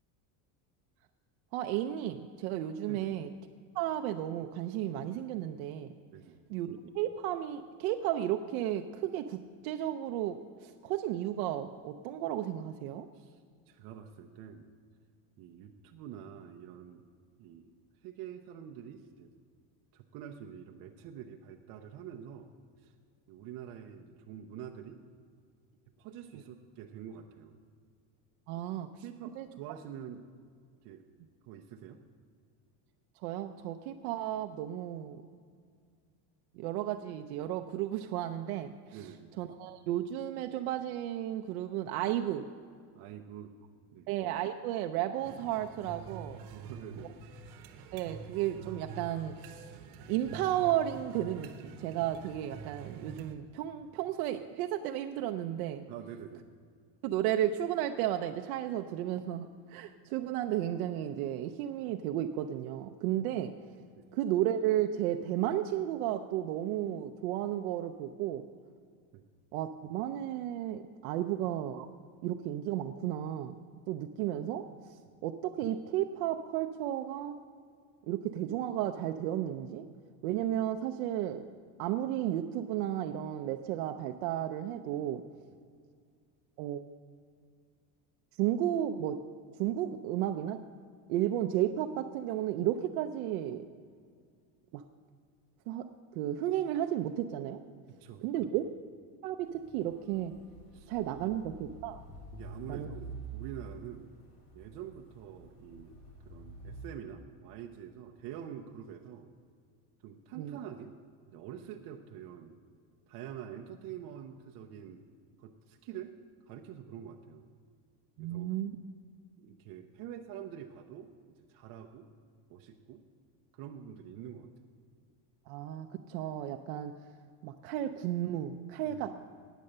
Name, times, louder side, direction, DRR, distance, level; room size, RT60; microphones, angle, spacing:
voice 1, 1.5-3.3 3.7-5.9 6.5-13.1 28.5-29.0 29.4-29.5 33.2-35.2 36.5-39.0 39.4-42.5 44.1-46.5 47.0-47.1 47.9-49.7 50.1-51.5 51.8-55.8 57.0-63.8 64.1-68.4 69.5-71.9 72.2-73.6 73.9-77.4 78.1-79.9 80.2-81.4 81.8-85.2 86.6-86.9 88.4-89.2 89.6-90.6 91.1-93.6 94.7-94.8 95.7-95.9 96.1-97.6 98.2-98.6 99.2-100.3 100.9-102.0 102.7-102.9 110.4-110.6 118.2-118.8 125.5-126.9 127.4-129.1, right 12 dB, 90° right, 6 dB, 0.6 m, -33 dB
voice 2, 13.1-14.7 15.4-17.1 17.4-17.7 18.0-19.3 19.9-22.5 22.8-22.9 23.3-25.0 26.0-27.6 29.0-30.2 30.8-31.0 31.4-32.0 38.9-39.3 42.9-43.5 43.9-44.1 46.5-47.2 55.9-56.4 63.9-64.1 69.1-69.2 98.0-98.5 100.7-100.9 101.2-101.3 102.3-104.2 104.5-106.0 106.3-109.3 110.0-111.0 111.3-112.6 113.1-115.0 115.4-116.1 116.5-117.5 118.2-118.5 119.4-122.1 122.5-123.0 123.5-124.5 128.8-129.1, right 9 dB, 50° right, 3 dB, 0.7 m, -46 dB
sound 1, 45.2-53.3, right 5 dB, 70° right, 1.1 m, -47 dB
sound 2, 99.4-106.8, right 3 dB, 55° left, 2.8 m, -48 dB
9.1 x 6.6 x 8.5 m, 2.1 s
cardioid pair, 150°, 42 cm